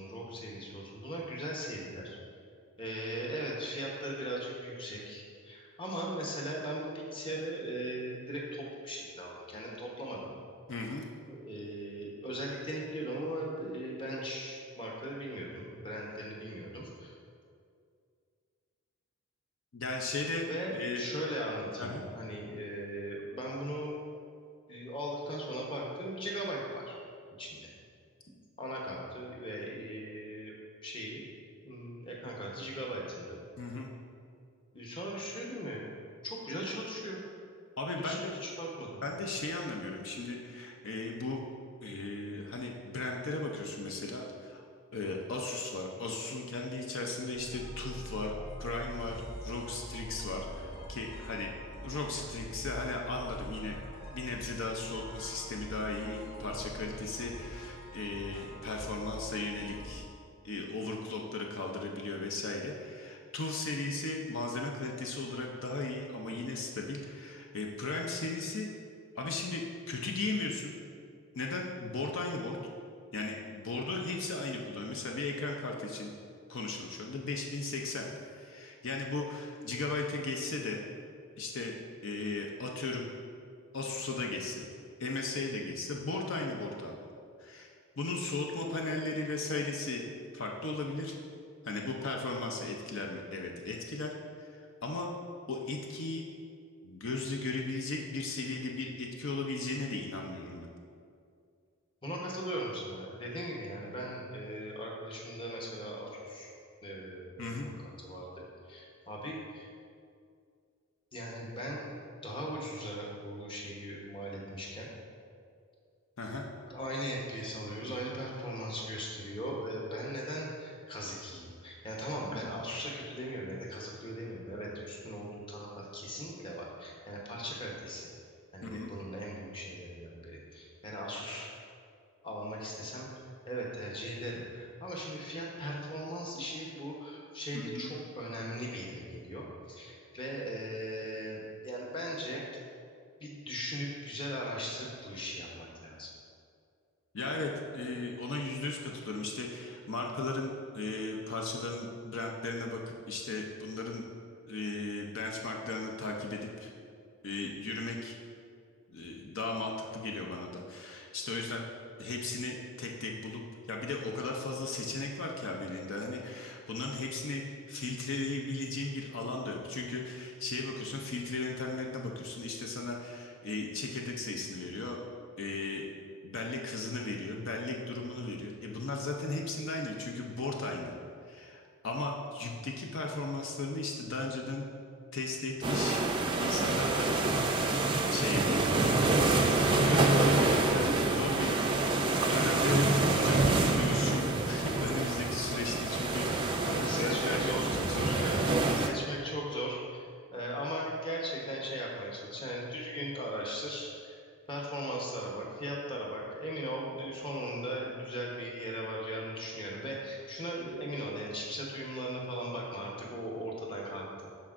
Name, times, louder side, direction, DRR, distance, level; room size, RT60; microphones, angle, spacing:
voice 1, 0.0-2.2 2.8-10.3 11.3-17.1 20.5-24.0 24.7-27.0 27.4-27.7 28.6-30.5 30.8-31.3 31.6-33.4 34.7-35.9 36.2-37.2 38.0-39.0 102.0-106.5 106.8-107.7 108.0-108.3 108.7-109.7 111.1-111.9 112.2-114.9 116.7-128.1 128.5-131.5 132.2-133.1 133.5-142.4 143.2-146.1 196.6-197.7 198.1-198.4 198.7-204.2 204.5-214.0, equal, 25° left, -2 dB, 0.9 m, -39 dB
voice 2, 10.7-11.1 19.7-21.0 21.8-22.0 33.6-33.9 37.8-38.3 39.0-41.4 41.8-44.6 44.9-48.3 48.6-51.5 51.8-53.8 54.1-60.0 60.4-68.7 69.1-70.7 71.3-72.6 73.1-76.1 76.5-80.8 81.4-81.8 82.0-83.1 83.7-84.7 85.0-86.9 87.4-90.0 90.3-91.2 91.6-95.1 95.5-96.2 96.8-100.7 107.4-107.7 116.2-116.4 128.6-128.9 137.5-137.9 147.1-154.0 154.5-156.7 157.2-158.1 158.9-161.6 162.0-163.4 163.7-175.0 175.4-175.8 176.2-180.9 181.2-184.7 185.1-186.0 186.4-187.5 187.8-189.1 189.4-191.6 192.2-198.2 198.6-198.8, left 3 dB, 65° left, 1 dB, 0.5 m, -36 dB
sound 1, 47.3-60.0, equal, 40° left, 1.5 m, -44 dB
sound 2, 185.6-198.9, right 2 dB, 20° right, 0.3 m, -27 dB
11.5 x 4.4 x 2.5 m, 2.3 s
head